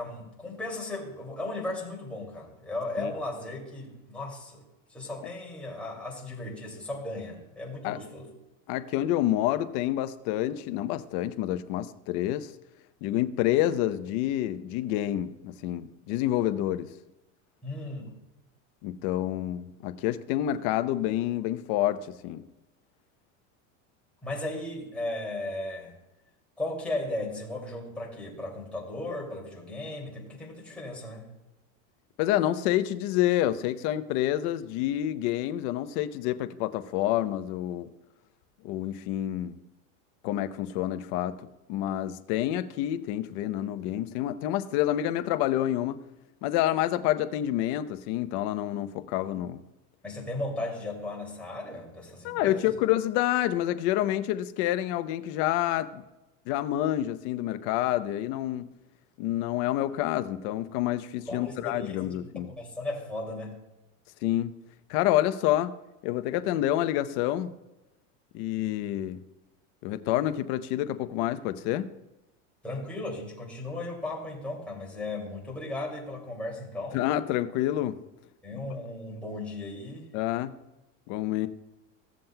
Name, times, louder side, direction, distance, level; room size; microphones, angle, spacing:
voice 1, 0.0-4.6 4.9-8.3 17.6-18.1 24.2-26.0 26.6-31.3 50.0-52.7 61.3-63.6 72.6-77.0 78.4-80.1, left 2 dB, 5° left, 2.5 m, -36 dB
voice 2, 8.7-12.5 13.0-16.9 18.8-22.4 32.2-37.9 38.6-39.6 40.2-41.4 41.7-46.0 46.4-49.6 52.2-56.0 56.5-58.7 59.2-62.5 64.2-64.5 64.9-65.7 66.0-67.5 68.3-69.2 69.8-71.9 76.9-78.0 80.1-80.5 81.1-81.5, left 13 dB, 55° left, 0.7 m, -28 dB
16.0 x 7.4 x 2.2 m
supercardioid pair, 140°, 39 cm